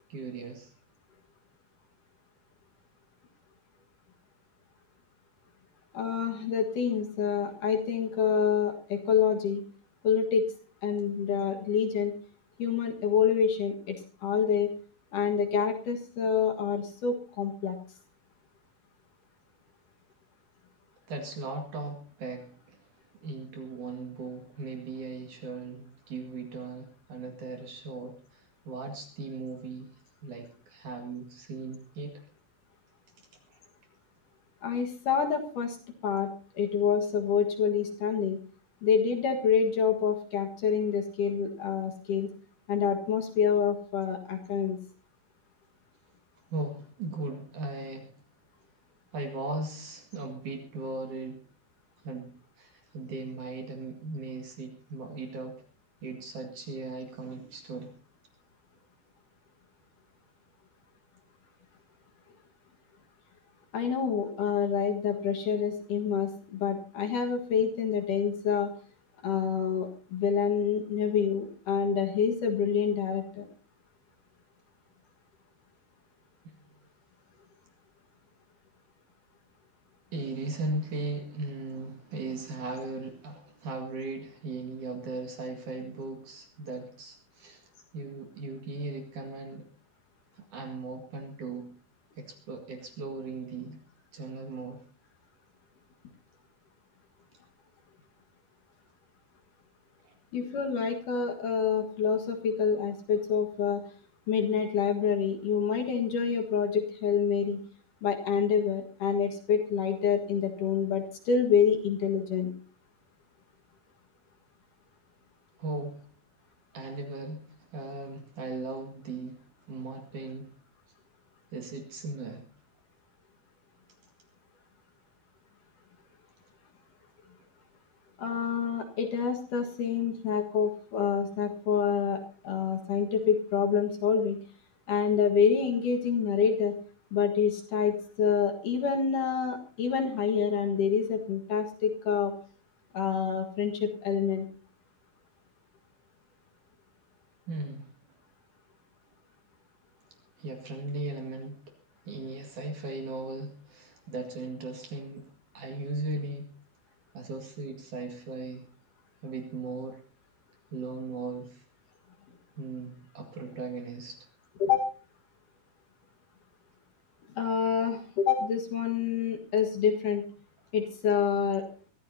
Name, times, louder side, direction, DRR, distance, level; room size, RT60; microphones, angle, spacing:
voice 1, 0.1-0.7 21.1-22.8 23.2-29.9 30.2-32.2 33.5-33.6 46.5-48.1 49.1-51.4 52.0-55.6 56.0-58.0 76.4-76.6 80.1-89.7 90.3-91.7 92.2-93.8 94.1-94.8 100.0-100.1 115.6-116.0 116.7-119.4 119.7-120.5 121.5-122.4 147.5-147.9 150.4-151.6 152.0-156.5 157.1-158.7 159.2-160.0 160.7-161.6 162.6-164.2, right 3 dB, 60° right, 4 dB, 3.3 m, -38 dB
voice 2, 5.9-9.6 10.0-10.4 10.8-12.1 12.6-14.7 15.1-17.8 34.6-35.8 36.0-36.3 36.5-38.4 38.8-42.3 42.7-44.8 63.7-68.7 69.2-73.4 100.3-103.8 104.3-107.6 108.0-112.5 128.2-134.4 134.9-136.8 137.1-142.3 142.9-144.5 164.6-164.9 167.4-170.2 170.7-171.7, left 7 dB, 65° left, 3 dB, 3.1 m, -27 dB
23.5 x 15.0 x 2.8 m, 0.39 s
omnidirectional pair, 4.3 m